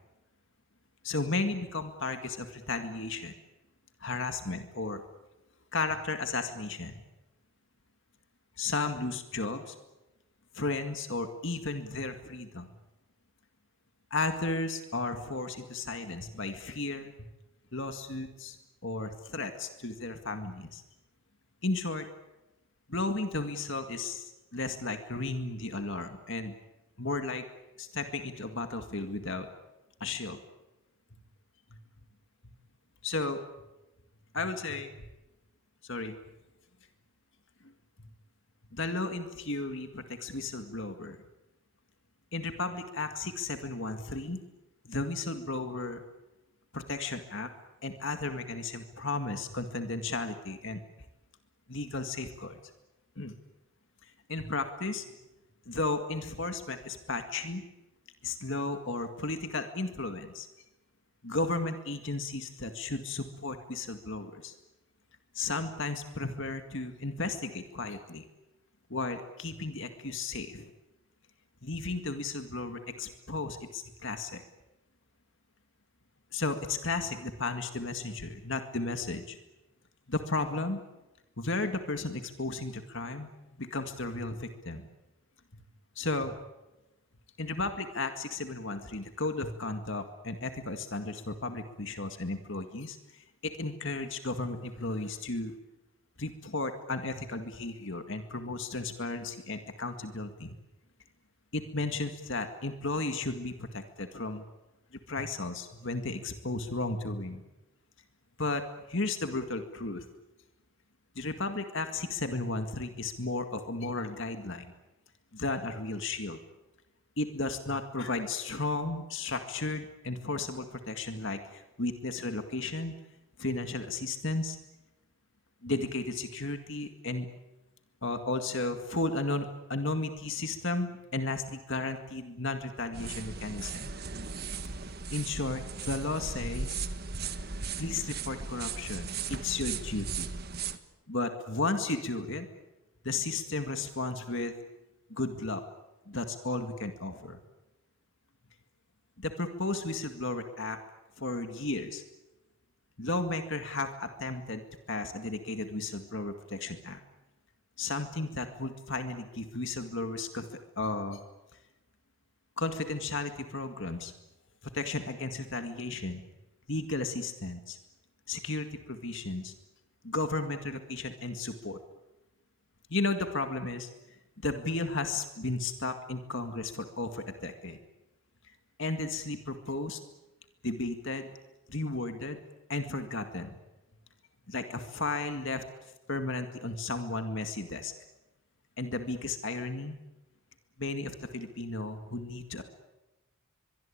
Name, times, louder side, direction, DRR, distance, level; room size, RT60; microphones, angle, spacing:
voice 1, 1.0-3.3 4.0-5.0 5.7-6.9 8.6-9.8 10.5-12.7 14.1-17.1 17.7-18.6 18.8-20.8 21.6-22.1 22.9-26.5 27.0-27.4 27.8-29.5 30.0-30.4 32.4-32.5 33.0-33.4 34.3-34.9 35.9-36.2 37.6-37.7 38.7-41.2 42.3-44.4 44.8-46.0 46.7-47.5 47.8-50.8 51.7-52.6 53.2-53.3 54.0-55.1 55.7-57.6 58.2-60.5 61.2-64.5 65.3-68.2 68.9-70.7 71.6-74.4 76.3-79.4 80.1-80.8 81.4-83.3 83.6-84.8 86.0-86.4 87.4-95.5 96.2-100.6 101.5-104.4 105.1-107.4 108.4-108.6 108.9-110.0 111.2-114.7 115.3-116.4 117.2-123.0 123.4-124.6 125.6-127.3 128.0-133.9 135.1-136.8 137.8-140.3 141.1-142.5 143.0-144.5 145.1-145.6 146.1-147.4 149.2-150.8 151.2-152.0 153.0-154.6 154.9-157.0 157.8-161.2 162.6-164.1 164.7-166.2 166.7-167.8 168.3-169.5 170.0-171.8 172.9-177.8 178.8-180.0 180.6-181.3 181.7-182.4 182.7-183.6 184.5-185.6 186.1-187.9 188.8-190.0 190.8-192.6, left 3 dB, 60° left, 7 dB, 2.1 m, -34 dB
sound 1, 132.9-140.8, right 5 dB, 45° right, 1.5 m, -37 dB
23.5 x 23.5 x 8.8 m, 1.0 s
head